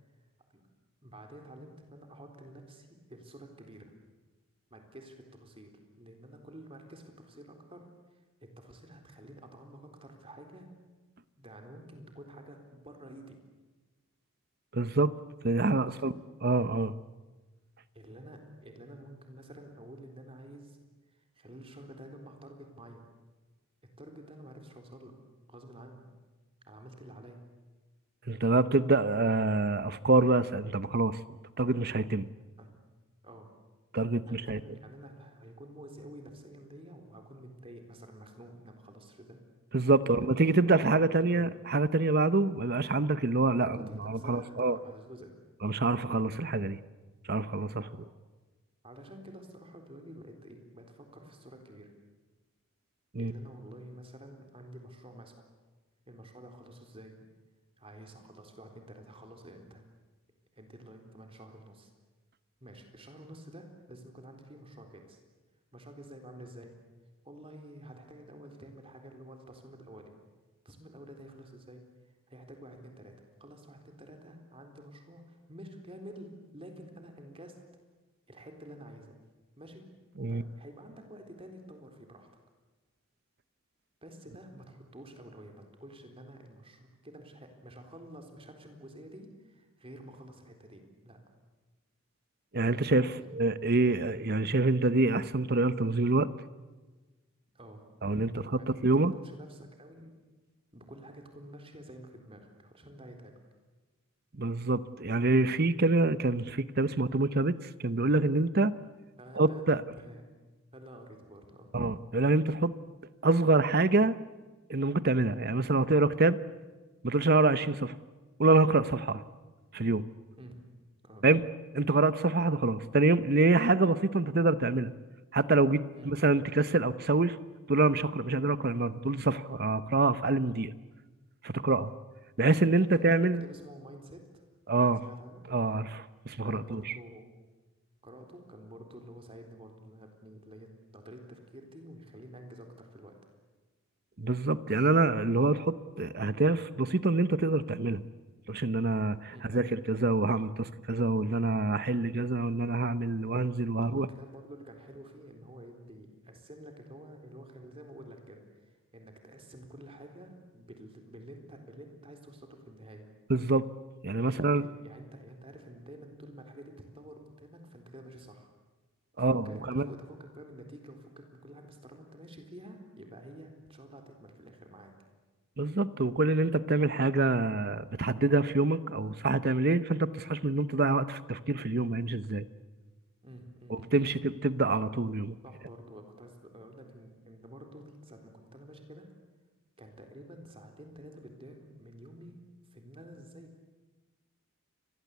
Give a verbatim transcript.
بعدين اتعلمت ان انا احط لنفسي الصورة الكبيرة، مركزش في التفاصيل، لان انا كل ما اركز في التفاصيل اكتر، التفاصيل هتخليني اتعمق اكتر في حاجة، ده يعني ممكن تكون حاجة بره ايدي. بالظبط، يعني احنا اصلا اه اه اللي انا اللي انا ممكن مثلا اقول ان انا عايز خلال الشهر ده اجمع تارجت معين، التارجت ده انا معرفتش اوصل له غصب عني، انا عملت اللي عليا. انت بقى بتبدا آه افكار بقى، س- انت ما خلاص التارجت مش هيتم. أنا- اه التارجت مش هيهتم، هيتم. يعني انا هيكون مؤذي قوي نفسيا ليا، وهكون متضايق مثلا مخنوق ان انا ما خلصتش ده. بالظبط، لما تيجي تبدا في حاجه تانية، حاجه تانية بعده ما يبقاش عندك اللي هو لا الطاقة انا أنا خلاص النفسية اه هتتوزن. انا مش هعرف اخلص الحاجه دي، مش هعرف اخلصها في الوقت. علشان كده الصراحة دلوقتي بقيت ايه، بقيت افكر في الصورة الكبيرة، مم. اللي انا والله مثلا عندي مشروع ماسكه، المشروع ده هخلصه ازاي، عايز اخلص فيه واحد اتنين تلاتة، هخلصه امتى، الديدلاين كمان شهر ونص. ماشي، الشهر ونص ده لازم يكون عندي فيه مشروع جاهز. مشروع جاهز ده يبقى عامل ازاي؟ والله هتحتاج الأول تعمل حاجة اللي هو التصميم الأولي. التصميم الأولي ده هيخلص ازاي؟ هيحتاج واحد اتنين تلاتة، خلصت واحد اتنين تلاتة، عندي مشروع مش كامل، لكن أنا أنجزت الحتة اللي أنا عايزها. ماشي. مم. فهيبقى عندك وقت تاني تطور فيه براحتك، بس ده ما تحطوش أولوية، ما تقولش إن أنا المشروع كده مش ه... مش هخلص، مش همشي من الجزئية دي غير ما أخلص الحتة دي، لا. يعني انت شايف آه، ايه آه، يعني شايف انت دي احسن طريقه لتنظيم الوقت، اه، او ان انت تخطط يعني ما ليومك؟ تضغطش نفسك قوي بكل حاجة تكون ماشية زي ما في دماغك، علشان ده هيتعبك. بالظبط، يعني في كان كان في كتاب اسمه اتوميك هابتس، كان بيقول لك ان انت ده ده تحط ده ده اللي أنا قريته برضه، اه. اه بيقول لك ان انت تحط اصغر حاجه انت ممكن تعملها. يعني مثلا لو تقرا كتاب، ما تقولش انا هقرا عشرين صفحه، قول انا هقرا صفحه واحدة في اليوم. أمم، اه. فاهم؟ انت قرات صفحه واحده خلاص، تاني يوم اللي هي حاجه بسيطه انت تقدر تعملها. حتى لو جيت أمم، مثلا تكسل او تسوف، تقول انا مش هقرا، مش قادر اقرا النهارده، تقول دي صفحه اقراها في اقل من دقيقه، فتقراها، بحيث ان انت في تعمل. كتاب اسمه مايند سيت، اه سمعت عنه؟ اه عارف بس ما ده قراتوش. برضه قرأته، كان برضه اللي هو ساعدني برضه إن أنا أبني اللي هي طريقة التفكير دي، ويخليني أنجز أكتر في الوقت. بالظبط، يعني انا اللي هو تحط اهداف بسيطه ان انت تقدر تعملها، ما تقولش ان انا أمم. هذاكر كذا وهعمل تاسك كذا وان انا هحل كذا وان انا هعمل وهنزل وهروح. والكتاب برضو اللي كان حلو فيه ان هو ايه، بيقسم لك اللي هو اللي هو خلي زي ما اقول لك كده، انك تقسم كل حاجه بال... باللي انت باللي انت عايز توصله في النهايه. بالظبط، يعني اللي هو مثلا ايه، يعني انت يعني انت عارف ان دايما طول ما الحاجه دي بتتطور قدامك فانت كده ماشي صح. اه فكك وكمان. فوق فكك بقى من النتيجه، وفكك من كل حاجه، بس طالما انت ماشي فيها يبقى هي ان شاء الله هتكمل في الاخر معاك. بالظبط، وكل ان انت بتعمل حاجه بتحددها في يومك او صح تعمل ايه، فانت بتصحاش من النوم تضيع وقت في التفكير في اليوم هيمشي ازاي، امم أمم. وبتمشي تب- تبدا على طول يومك. صح، برضو كنت عايز اقول لك ان ان برضو ساعه ما كنت انا ماشي كده، كان تقريبا ساعتين تلاتة بتضيع من يومي في ان انا ازاي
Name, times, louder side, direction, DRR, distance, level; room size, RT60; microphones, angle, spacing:
voice 1, 1.0-3.9 4.7-10.7 11.4-13.4 15.6-16.2 17.9-20.8 21.1-23.0 24.0-25.1 25.5-26.0 26.7-27.4 32.6-32.9 33.2-33.5 34.2-39.4 40.1-41.5 43.6-45.3 47.8-48.1 48.8-51.9 53.2-55.4 56.1-57.2 57.8-59.8 60.5-61.9 62.6-65.2 65.7-66.8 67.2-70.1 70.6-71.9 72.3-73.1 73.4-77.6 78.3-79.2 79.6-79.9 80.3-82.3 84.0-91.2 92.9-93.3 97.5-97.8 98.2-98.7 98.9-100.1 100.7-103.4 109.2-110.2 110.7-111.9 120.3-120.6 121.0-121.3 125.9-126.2 132.8-134.4 135.0-135.5 136.4-137.3 138.0-143.2 149.3-149.6 153.8-163.1 164.3-168.5 169.2-174.9 183.2-184.2 185.4-189.1 189.8-192.4 192.7-193.5, right 1 dB, 25° right, 5 dB, 3.9 m, -50 dB
voice 2, 14.7-15.1 15.4-16.1 16.4-16.9 28.3-32.3 33.9-34.6 39.7-43.8 44.0-44.8 45.6-46.8 47.3-47.8 53.1-53.3 80.2-80.4 92.5-96.3 98.0-99.1 104.4-108.7 109.4-109.8 111.7-112.7 113.2-114.1 114.7-116.4 117.0-117.9 118.4-119.2 119.7-120.0 121.2-121.4 121.7-124.9 125.3-127.4 127.7-130.7 131.4-131.9 132.4-133.4 134.7-135.0 135.5-136.9 144.2-148.0 148.5-154.1 163.3-163.7 164.0-164.7 169.2-169.9 175.6-182.4 183.7-185.4, right 3 dB, 45° right, 15 dB, 0.9 m, -26 dB
30.0 x 23.0 x 8.4 m, 1.2 s
head